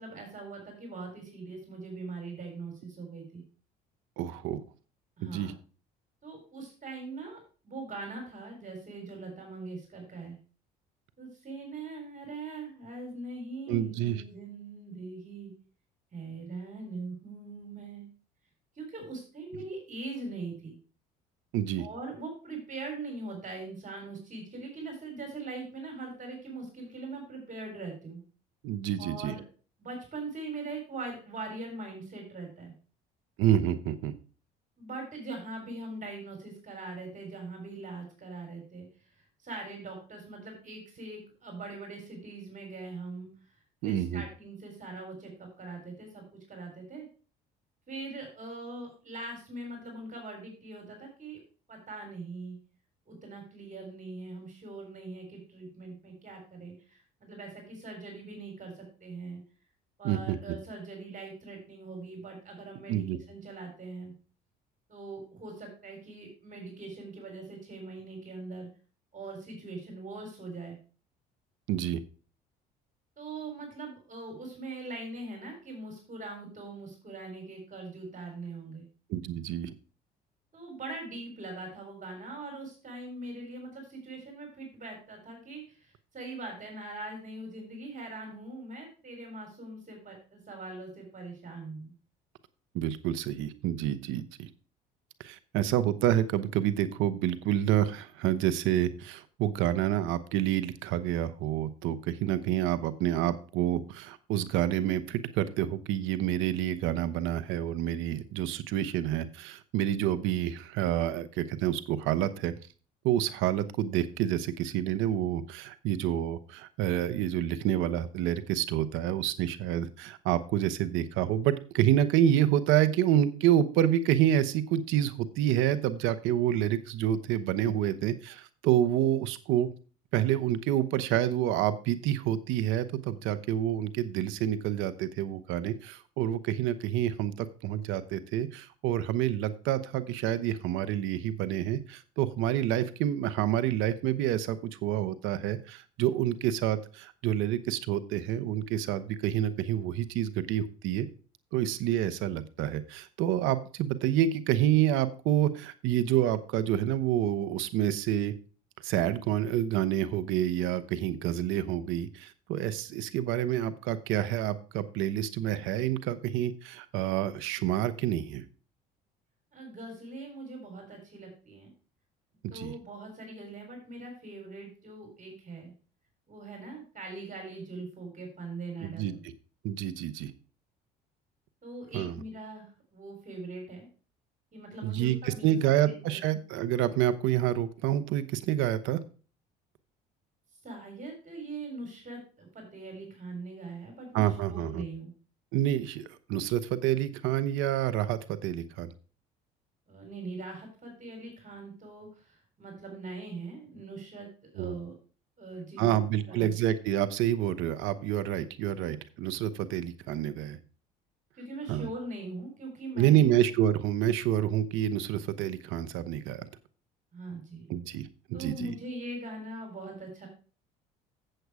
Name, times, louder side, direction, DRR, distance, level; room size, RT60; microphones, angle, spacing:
voice 1, 0.0-3.4 5.2-5.5 6.2-7.4 7.6-10.4 11.2-15.5 16.1-18.1 18.8-20.7 21.8-28.2 29.0-29.4 29.8-32.7 34.8-38.9 39.2-43.3 43.8-47.1 47.9-51.4 51.7-52.6 53.1-59.4 60.0-64.1 64.9-68.7 69.1-70.8 73.2-78.8 80.5-91.9 169.5-171.7 172.5-175.7 176.3-179.2 181.6-183.9 184.5-186.4 190.6-195.1 199.9-204.9 205.4-205.9 206.3-206.5 211.4-213.4 217.1-217.7 218.3-220.3, right 3 dB, 40° right, 2 dB, 4.1 m, -42 dB
voice 2, 4.2-4.6 5.2-5.5 13.7-14.2 21.5-21.9 28.6-29.3 33.4-34.1 43.8-44.2 60.0-60.6 62.9-63.2 71.7-72.0 79.1-79.7 92.7-94.5 95.2-112.5 113.0-129.7 130.1-151.1 151.5-158.3 158.8-168.4 172.4-172.7 178.8-179.3 179.6-180.3 181.9-182.2 184.8-189.0 194.1-194.8 195.5-198.9 204.6-204.7 205.8-210.6 211.7-211.9 213.0-216.5 217.7-218.7, right 12 dB, 75° right, 13 dB, 1.0 m, -28 dB
8.0 x 7.9 x 4.9 m, 0.38 s
supercardioid pair, 70°, 21 cm